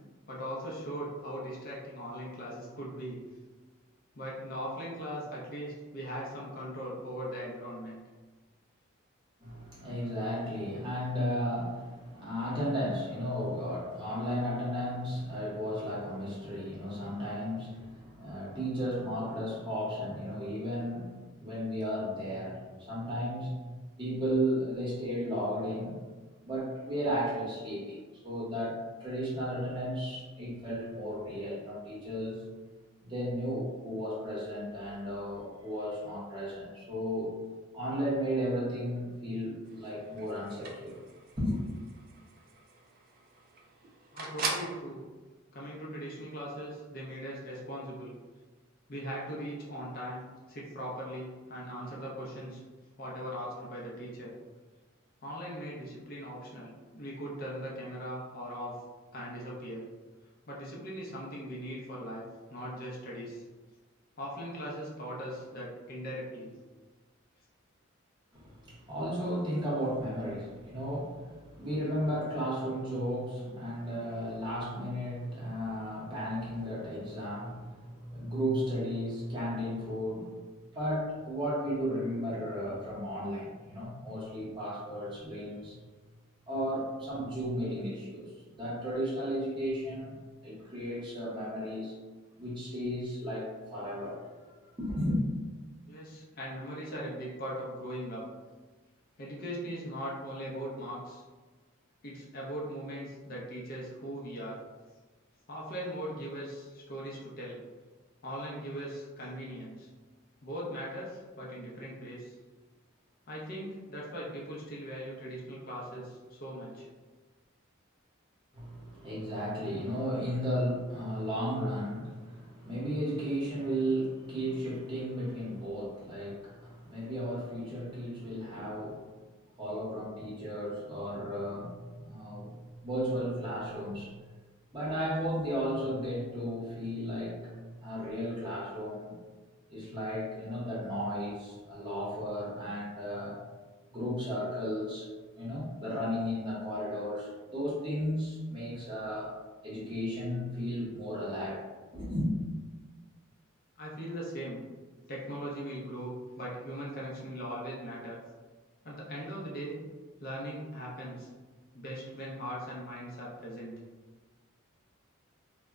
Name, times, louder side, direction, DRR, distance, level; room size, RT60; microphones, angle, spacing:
voice 1, 0.3-3.2 4.2-8.0 44.1-45.0 45.5-48.1 48.9-52.6 53.0-54.3 55.2-58.8 59.1-59.8 60.5-62.2 62.5-63.4 64.2-66.5 95.9-98.2 99.2-101.2 102.0-104.6 105.5-107.6 108.2-109.9 110.4-112.3 113.3-116.9 153.8-154.6 155.1-156.1 156.4-158.2 158.8-159.8 160.2-161.3 161.7-163.8, equal, 45° left, -4 dB, 0.5 m, -40 dB
voice 2, 9.4-26.0 26.4-28.0 28.2-32.4 33.0-37.4 37.7-41.0 41.4-41.6 68.3-80.3 80.7-85.8 86.5-90.2 90.4-91.9 92.4-94.2 94.8-95.2 118.5-129.1 129.6-134.3 134.7-139.2 139.7-143.4 143.9-145.1 145.4-149.3 149.6-151.6 151.9-152.3, equal, 25° right, -7 dB, 0.8 m, -34 dB
sound 1, 39.7-44.8, right 3 dB, 45° right, 0.3 m, -41 dB
2.1 x 2.0 x 3.5 m, 1.3 s
head